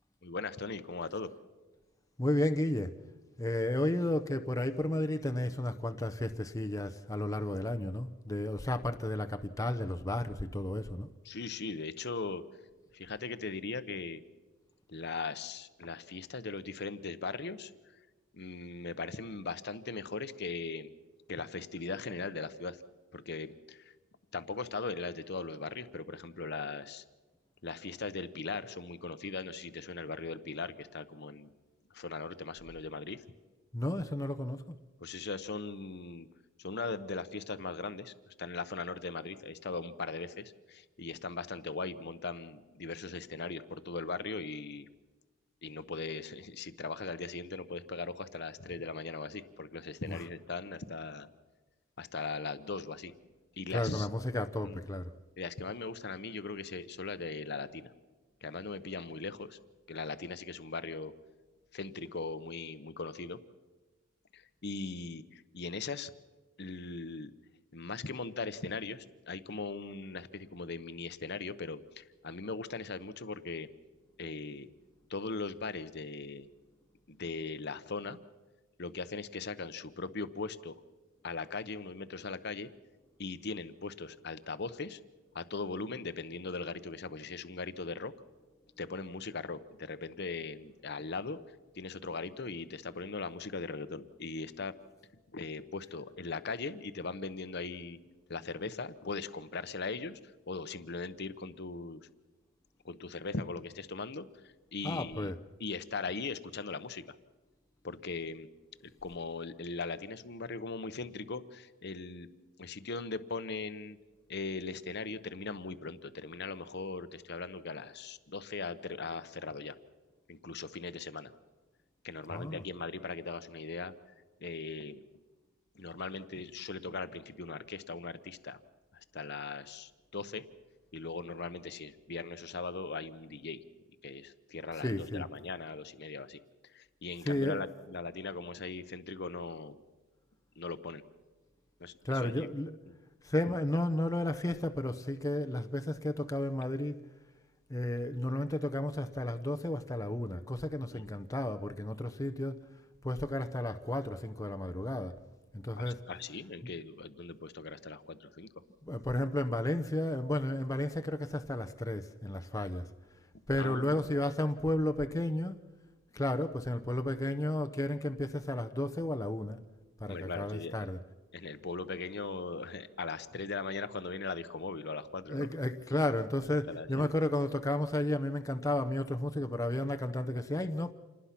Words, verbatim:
Muy buenas, Tony, ¿cómo va todo? Muy bien, Guille. Eh, he oído que por ahí por Madrid tenéis unas cuantas fiestecillas a lo largo del año, ¿no? De, o sea, aparte de la capital, de los barrios y todo eso, ¿no? Sí, sí, de hecho, fíjate que te diría que las, las fiestas de los diferentes barrios mm, me parecen bastante mejores que, que la festividad general de la ciudad, porque tampoco he estado en las de todos los barrios, pero por ejemplo las, las fiestas del Pilar son muy conocidas, no sé si te suena el barrio del Pilar, que está como en zona norte más o menos de Madrid. No, eso no lo conozco. Pues esas son, son una de las fiestas más grandes. Están en la zona norte de Madrid. He estado un par de veces y están bastante guay. Montan diversos escenarios por todo el barrio y, y no puedes, si trabajas al día siguiente, no puedes pegar ojo hasta las tres de la mañana o así, porque los escenarios están hasta, hasta las dos o así. Y Claro, con la las, música a tope, claro. las que más me gustan a mí, yo creo que se- son las de La Latina, que además no me pillan muy lejos, que La Latina sí que es un barrio céntrico muy, muy conocido. Y, y en esas, l- más que montar escenarios, hay como una especie como de mini escenario, pero a mí me gustan esas mucho porque eh, todos los bares de, de la zona lo que hacen es que sacan su propio puesto a la calle, unos metros a la calle, y tienen puestos altavoces a todo volumen, dependiendo del garito que sea. Pues si es un garito de rock, te ponen música rock. De repente, al lado tienes otro garito y te está poniendo la música de reggaetón. Y está eh, puesto en la calle y te van vendiendo ahí la cerveza. Puedes comprársela a ellos o simplemente ir con tus, con tu cerveza, con lo que estés tomando Ah, y, pues, y estar ahí escuchando la música. Porque eh, como el- la Latina es un barrio como muy céntrico, el, el sitio donde ponen el escenario termina muy pronto. Termina a lo mejor, te estoy hablando que a las doce ha, ter- ha cerrado ya, incluso fines de semana. Que normalmente ah, aquí en Madrid, para que te hagas una idea, eh, normalmente suele tocar al principio una orquesta, un artista, hasta las doce y luego normalmente si es viernes o sábado hay un D J que es- cierra a las sí, dos de la sí. mañana, dos y media o así. Y en Sí, cambio la, eh, la- la latina, como es ahí céntrico, no, no lo ponen. No es- Eso claro, yo allí. l- sé, ma- no, no lo de la fiesta, pero sí que las veces que he tocado en Madrid, eh, normalmente tocamos hasta las doce o hasta la una, cosa que nos encantaba, porque en otros sitios puedes tocar hasta las cuatro o cinco de la madrugada. Ah, Entonces, ah, sí, ¿en qué, dónde puedes tocar hasta las cuatro o cinco? Eh, Por ejemplo, en Valencia, bueno, en Valencia creo que es hasta las tres en las fallas. Pero Ah, luego si vas a un pueblo pequeño, claro, pues en el pueblo pequeño quieren que empieces a las doce o a la una para hombre, que claro, acabes sí, tarde. en el pueblo pequeño a las tres de la mañana es cuando viene la disco móvil o a las cuatro, Eh, ¿no? eh, claro, entonces yo me Sí. acuerdo cuando tocábamos allí, a mí me encantaba, a mí otros músicos, pero había una cantante que decía, ay, no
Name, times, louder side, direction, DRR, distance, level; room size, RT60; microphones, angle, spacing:
voice 1, 0.2-1.3 11.2-12.4 12.9-14.2 14.9-17.7 18.3-20.9 21.3-22.8 23.1-23.9 24.3-27.0 27.6-31.5 31.9-33.2 35.0-36.3 36.6-44.9 45.6-51.3 52.0-53.1 53.6-54.1 54.6-54.8 55.4-57.9 58.4-59.6 59.9-61.1 61.7-63.4 64.3-66.1 66.6-67.3 67.7-73.7 74.2-74.7 75.1-76.5 77.1-78.2 78.8-80.7 81.2-82.7 83.2-85.0 85.3-88.1 88.8-91.4 91.7-94.7 95.3-98.0 98.3-100.2 100.5-102.1 102.8-105.3 105.6-107.0 107.8-108.5 108.8-112.3 112.6-114.0 114.3-119.8 120.3-121.3 122.0-123.9 124.4-125.0 125.7-128.6 128.9-130.4 130.9-133.6 134.0-136.4 136.7-139.8 140.6-141.0 141.8-142.5 142.9-143.0 150.9-151.1 155.8-158.5 163.6-164.2 170.1-170.7 171.3-175.5 176.4-177.1, left 4 dB, 55° left, 13 dB, 0.9 m, -39 dB
voice 2, 2.2-2.9 3.4-11.1 33.7-34.8 50.1-50.3 53.7-55.1 104.8-105.4 122.3-122.6 134.7-135.2 137.2-137.7 142.0-142.8 143.2-147.0 147.7-152.6 153.0-155.1 155.5-156.0 156.6-156.7 158.8-162.9 163.5-165.6 166.1-169.6 170.0-171.0 175.3-180.9, left 1 dB, 15° left, 7 dB, 0.7 m, -33 dB
27.5 x 19.5 x 5.9 m, 1.2 s
head